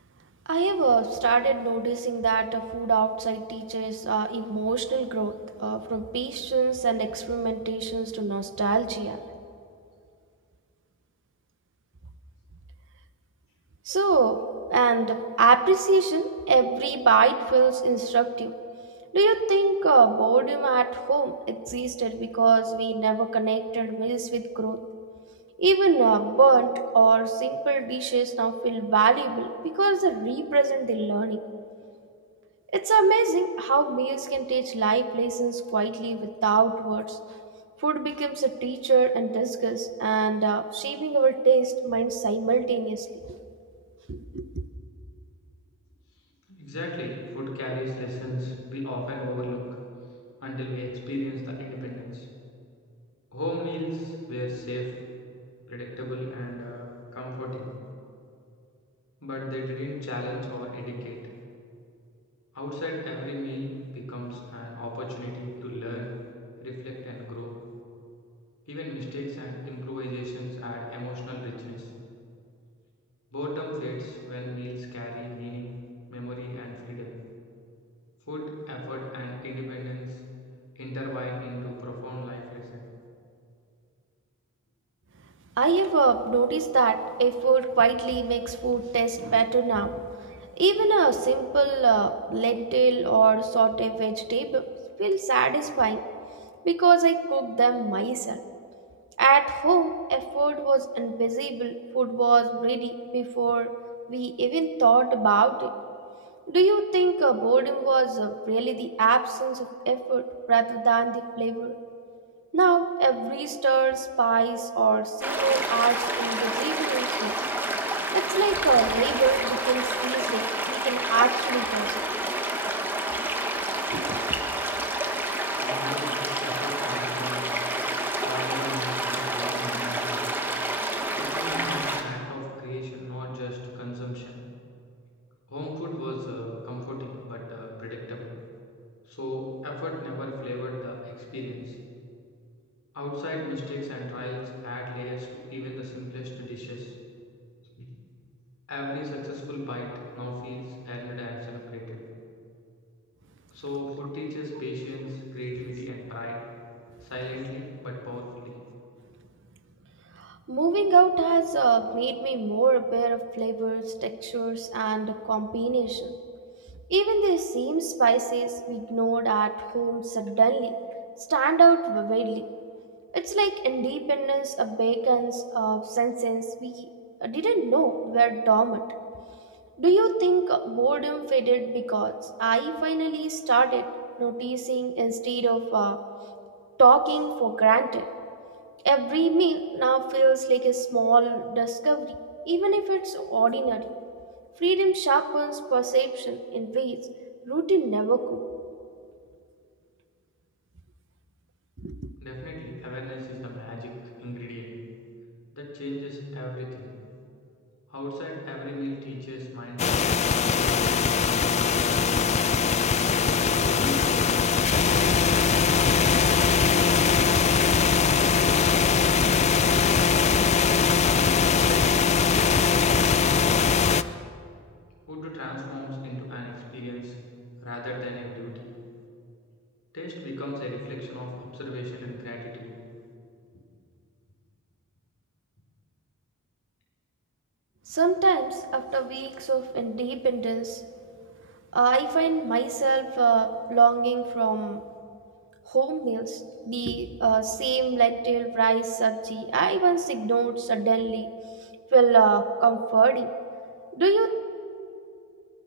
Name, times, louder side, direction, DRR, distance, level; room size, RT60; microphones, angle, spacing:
voice 1, 0.5-9.2 13.9-14.4 14.7-18.5 19.1-24.8 25.6-31.4 32.7-37.2 37.8-43.1 44.1-44.4 85.6-90.0 90.5-94.6 95.0-96.0 96.6-98.4 99.2-103.7 104.1-105.7 106.5-111.7 112.5-117.4 118.1-122.0 123.9-124.4 160.2-166.2 166.9-170.7 171.3-172.4 173.1-176.9 177.2-178.8 179.8-183.9 184.2-186.0 186.8-188.0 188.8-192.1 192.4-193.9 194.6-197.0 197.5-198.4 201.8-201.9 237.9-240.8 241.7-244.8 245.7-246.4 246.7-251.3 251.9-253.3 253.9-254.4, right 4 dB, 60° right, 12 dB, 0.9 m, -23 dB
voice 2, 46.5-49.6 50.4-52.3 53.3-54.9 55.7-57.7 59.2-61.2 62.5-66.1 66.6-67.5 68.7-71.9 73.3-75.7 76.1-77.1 78.3-80.2 80.8-82.9 125.5-127.5 128.2-130.2 131.1-134.4 135.5-138.3 139.1-141.8 142.9-147.0 147.8-147.9 148.7-152.0 153.5-156.4 157.0-158.5 202.2-204.8 205.5-206.9 207.9-212.1 213.2-215.3 215.8-217.1 218.1-220.5 221.1-223.9 225.1-227.2 227.6-228.7 229.9-232.8, left 1 dB, 80° left, 0 dB, 4.4 m, -36 dB
sound 1, 115.2-132.0, right 1 dB, 10° right, 1.3 m, -29 dB
sound 2, 209.8-224.0, left 6 dB, 30° left, 0.4 m, -21 dB
22.5 x 18.5 x 6.7 m, 2.4 s
head